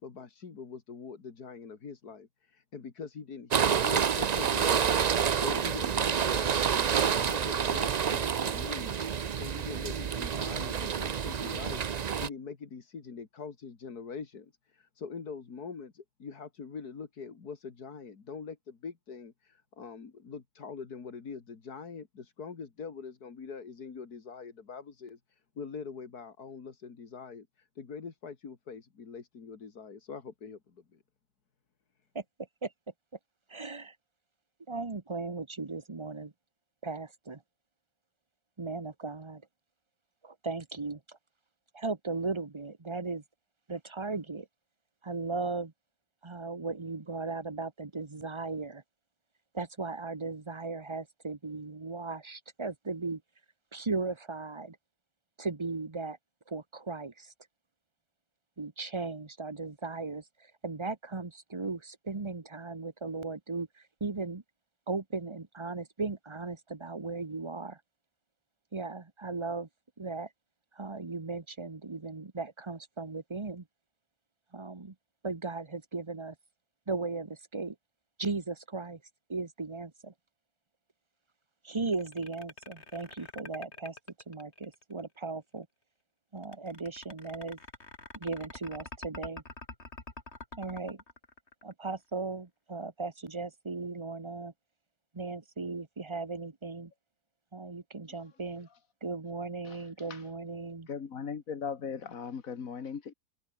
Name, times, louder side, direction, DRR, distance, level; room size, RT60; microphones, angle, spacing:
voice 1, 0.0-14.5 14.8-25.2 25.6-27.5 27.8-31.0, left 5 dB, 75° left, 2.8 m, -43 dB
Rain Interior ambience, 3.5-12.3, right 7 dB, 80° right, 0.3 m, -28 dB
voice 2, 33.5-33.9 34.7-36.3 36.8-37.4 38.6-39.4 40.2-41.2 41.7-43.2 43.7-44.5 45.0-45.7 46.2-48.8 49.5-53.2 53.7-54.8 55.4-56.2 56.5-57.3 58.6-60.2 60.6-63.7 64.0-64.4 64.9-67.8 68.7-69.7 70.0-70.3 70.7-73.6 74.5-74.9 75.2-76.3 76.9-77.7 78.2-79.0 79.3-80.1 81.6-84.0 84.3-85.7 86.3-87.6 88.1-89.4 90.6-91.0 91.6-94.5 95.1-96.9 97.5-98.7 99.0-100.9, right 3 dB, 20° right, 1.0 m, -37 dB
sound 1, 81.8-85.0 86.4-91.9, left 3 dB, 40° left, 3.5 m, -46 dB
voice 3, 100.9-103.1, left 6 dB, 60° left, 2.0 m, -38 dB
open air
omnidirectional pair, 1.7 m